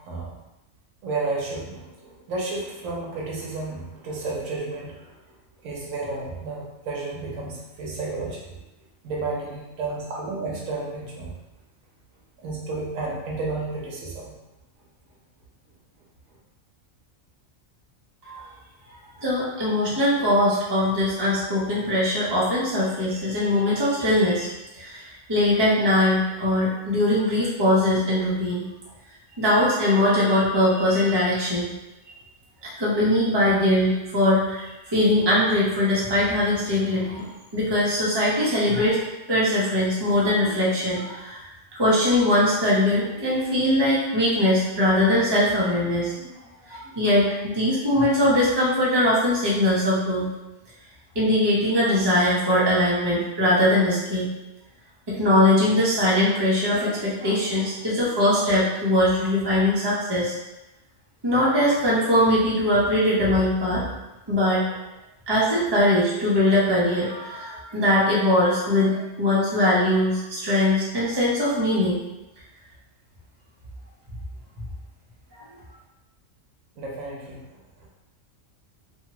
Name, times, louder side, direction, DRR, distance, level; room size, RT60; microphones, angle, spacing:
voice 1, 1.0-5.2 5.6-8.6 9.0-11.3 12.4-14.3 76.8-77.9, right 3 dB, 85° right, -3 dB, 1.1 m, -32 dB
voice 2, 19.2-28.6 29.4-31.7 32.8-37.3 37.5-39.0 39.3-41.5 41.7-46.3 46.7-50.3 51.1-54.3 55.1-60.3 61.2-63.8 64.3-64.6 65.3-72.0, left 1 dB, 25° right, -7 dB, 0.8 m, -21 dB
2.8 x 2.4 x 2.9 m, 0.97 s
omnidirectional pair, 1.3 m